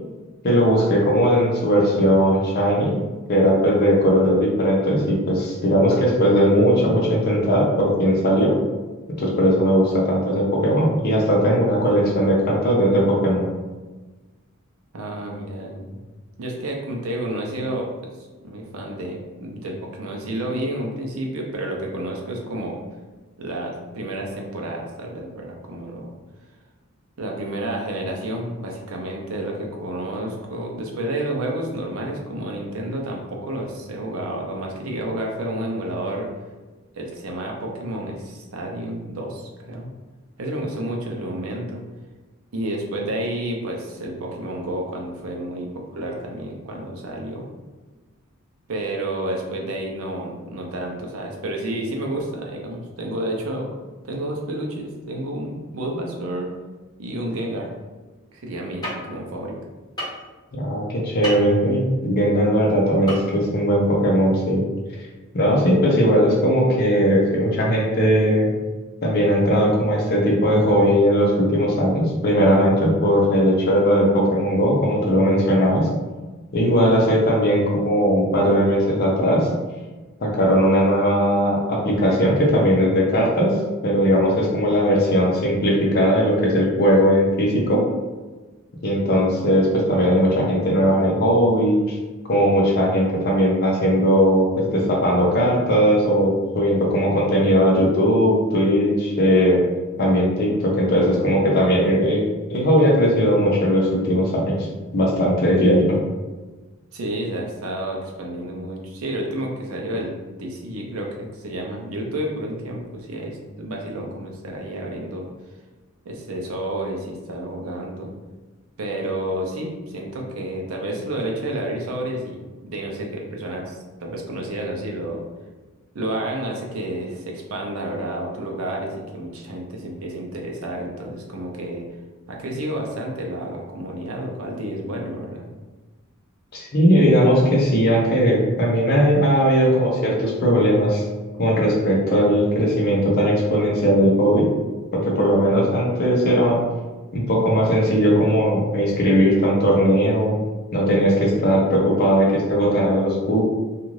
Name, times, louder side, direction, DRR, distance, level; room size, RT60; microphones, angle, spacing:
voice 1, 0.4-3.0 3.3-8.6 9.2-13.5 60.5-64.6 65.3-68.5 69.0-75.9 76.5-79.5 80.2-83.6 83.8-87.8 88.8-91.8 92.3-99.6 100.0-102.2 102.5-104.6 104.9-106.0 136.5-141.0 141.4-144.5 144.9-146.6 147.1-150.4 150.7-153.5, equal, 50° left, -3 dB, 0.7 m, -18 dB
voice 2, 14.9-16.0 16.4-17.9 18.2-22.8 23.4-26.1 27.2-36.3 36.9-39.9 40.4-41.8 42.5-47.4 48.7-53.7 54.0-56.5 57.0-57.7 58.3-59.6 76.6-77.0 106.9-110.1 110.4-115.3 116.0-118.1 118.8-125.2 125.9-131.8 132.3-135.5 151.3-151.6, right 1 dB, 80° right, 0 dB, 0.6 m, -30 dB
sound 1, 58.8-58.9 60.0-60.2 61.2-61.5 63.1-63.2 63.5-63.6, equal, 20° left, 1.1 m, -28 dB
2.5 x 2.4 x 3.1 m, 1.2 s
head